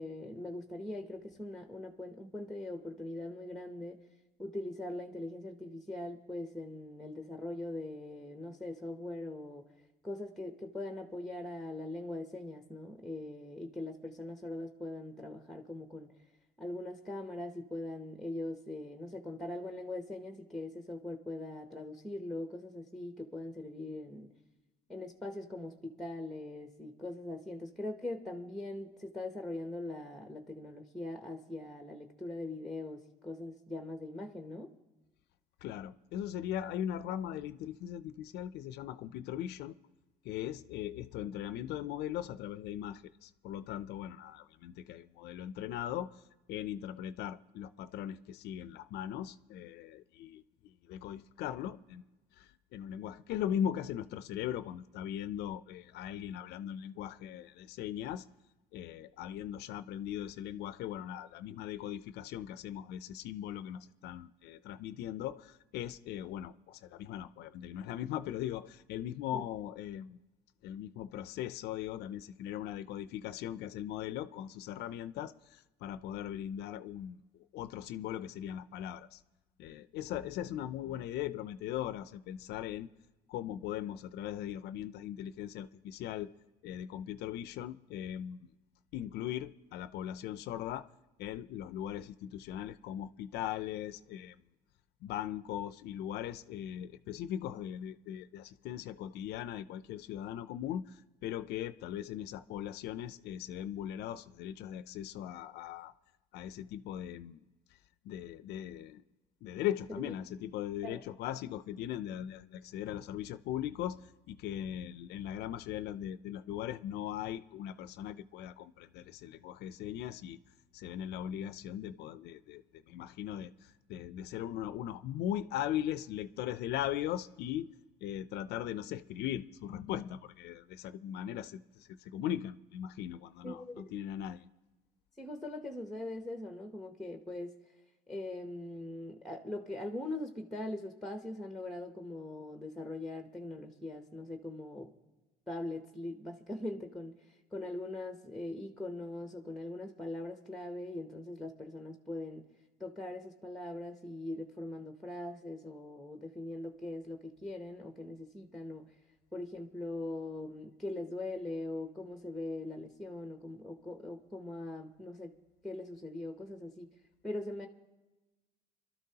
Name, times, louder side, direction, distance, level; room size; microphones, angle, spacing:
voice 1, 0.0-4.0 4.4-9.7 10.0-16.1 16.6-24.3 24.9-34.7 69.3-69.5 110.0-110.1 110.8-111.0 133.4-133.9 135.2-137.6 138.1-144.9 145.5-152.5 152.8-158.9 159.3-165.3 165.6-166.9 167.2-167.7, left 2 dB, ahead, 0.8 m, -41 dB
voice 2, 35.6-39.8 40.2-46.2 46.5-52.0 52.3-58.3 58.7-70.2 70.6-79.2 79.6-82.9 83.3-86.3 86.6-88.5 88.9-90.9 91.2-94.4 95.0-105.9 106.3-107.4 108.0-109.0 109.4-120.4 120.7-127.7 128.0-134.5, left 11 dB, 80° left, 0.4 m, -39 dB
24.5 x 12.5 x 2.8 m
cardioid pair, 110°, 17 cm